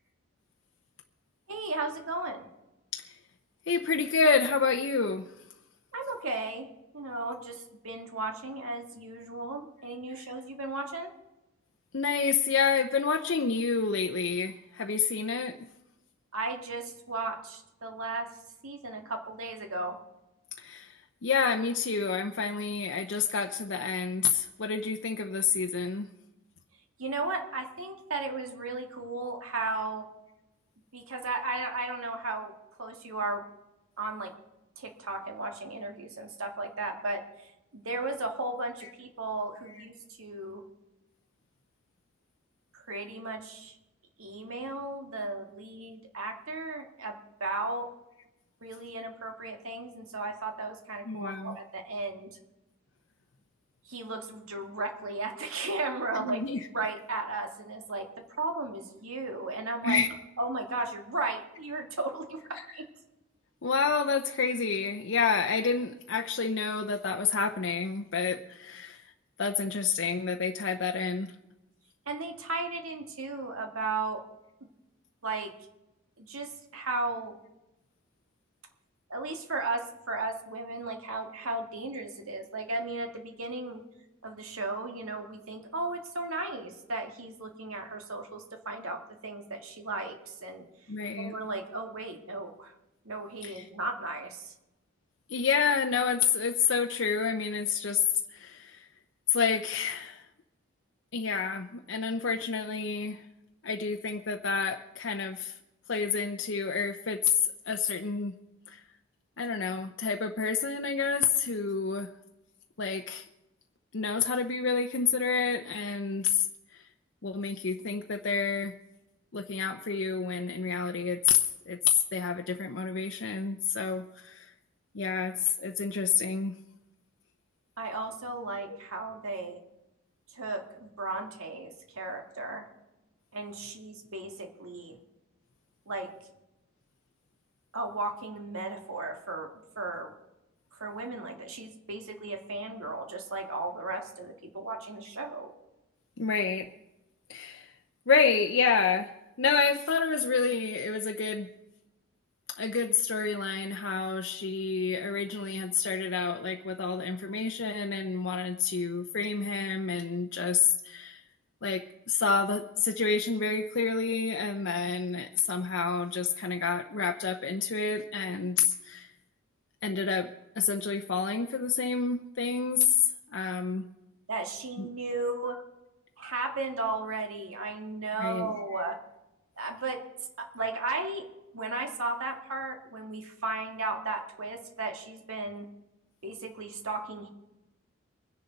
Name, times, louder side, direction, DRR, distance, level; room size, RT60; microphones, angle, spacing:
voice 1, 1.5-2.5 5.9-6.7 6.9-11.1 16.3-18.3 18.6-20.0 27.0-30.0 30.9-32.5 32.8-33.4 34.0-34.3 34.8-37.2 37.7-39.9 40.2-40.6 42.7-43.7 44.2-47.9 48.6-52.3 53.9-58.1 58.4-60.0 60.4-62.8 72.1-74.2 75.2-75.5 76.2-77.3 79.1-83.8 84.2-90.6 91.1-92.7 93.1-94.5 127.8-129.6 130.3-132.7 133.3-134.9 135.9-136.1 137.7-139.5 139.8-140.1 140.7-145.5 174.3-175.6 176.2-179.0 179.6-180.0 180.4-181.2 181.5-185.7 186.2-187.3, right 2 dB, 90° right, 4 dB, 2.1 m, -35 dB
voice 2, 3.7-5.3 11.9-15.6 20.6-26.1 39.7-39.8 51.0-51.6 56.2-56.7 59.8-60.1 62.5-62.6 63.6-69.0 69.4-71.3 90.9-91.3 93.4-93.7 95.3-98.1 98.3-98.9 99.3-100.2 101.1-103.2 103.6-105.6 105.9-107.2 107.7-108.3 108.7-108.8 109.4-112.1 112.8-113.3 113.9-116.9 117.2-118.7 119.3-121.4 121.7-121.8 122.1-124.5 124.9-126.6 146.2-146.7 147.3-147.7 148.1-149.1 149.4-151.5 152.6-161.2 161.6-169.1 169.8-170.3 170.6-173.0 173.3-173.9 174.8-174.9 175.5-175.6 178.2-178.5, left 5 dB, 60° left, 5 dB, 0.7 m, -29 dB
23.5 x 10.5 x 4.0 m, 0.94 s
head